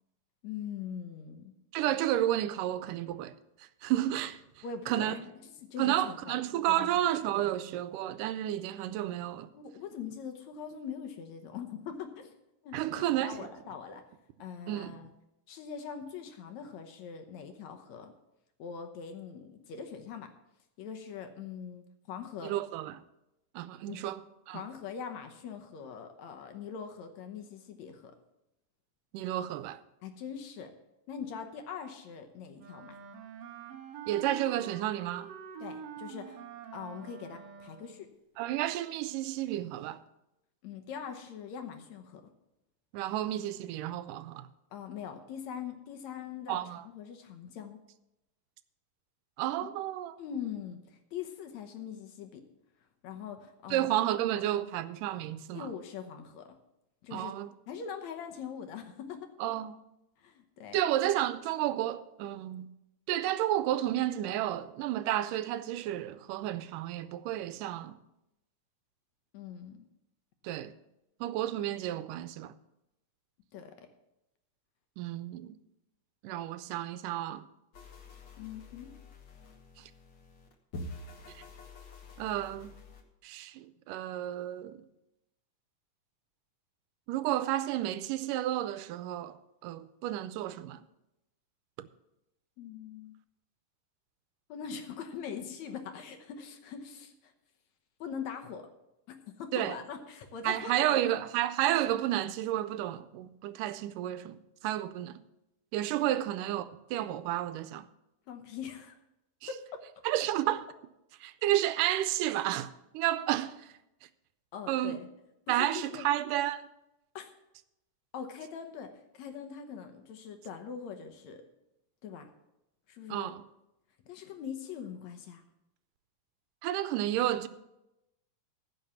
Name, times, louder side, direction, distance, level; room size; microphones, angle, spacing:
voice 1, 0.4-1.5 4.6-5.2 5.6-6.4 6.7-6.9 9.5-12.4 12.6-14.0 14.4-15.1 15.5-18.1 18.6-20.3 20.8-22.5 23.9-24.1 24.5-28.1 30.0-30.7 31.1-33.0 35.6-36.4 36.7-38.1 40.6-42.2 44.7-47.8 49.6-49.7 50.2-52.4 53.0-53.9 55.5-56.6 57.0-57.3 57.7-59.3 60.2-60.8 69.3-69.8 73.5-73.7 78.4-78.9 92.6-93.2 94.5-97.3 98.0-98.7 99.1-101.1 106.1-106.2 108.3-109.0 109.5-109.8 114.5-115.1 115.5-116.1 117.2-117.3 118.1-118.9 119.1-121.4 122.0-122.3 122.9-123.3 124.1-125.4, left 7 dB, 70° left, 2.1 m, -42 dB
voice 2, 1.7-3.3 3.8-5.2 5.8-9.5 12.7-13.5 14.7-15.0 22.4-23.0 23.6-24.6 29.1-29.8 34.1-35.3 38.4-40.0 42.9-44.5 46.5-46.8 49.4-50.1 53.7-55.7 57.1-57.6 59.4-59.8 60.7-62.7 63.1-68.0 70.4-70.7 71.2-72.5 75.0-75.6 76.2-77.5 79.8-79.9 81.4-81.5 82.2-82.8 83.2-84.8 87.1-90.8 91.8-91.9 99.5-99.8 100.4-104.4 104.6-105.2 105.7-107.9 109.4-109.5 110.1-110.7 111.2-113.7 114.7-115.0 115.5-116.6 123.1-123.4 126.6-127.5, right 13 dB, 85° right, 2.2 m, -31 dB
Wind instrument woodwind instrument, 32.6-38.1, right 7 dB, 60° right, 1.9 m, -46 dB
sound 1, 77.7-83.0, left 2 dB, 50° left, 1.5 m, -47 dB
15.0 x 5.7 x 7.0 m
omnidirectional pair, 3.7 m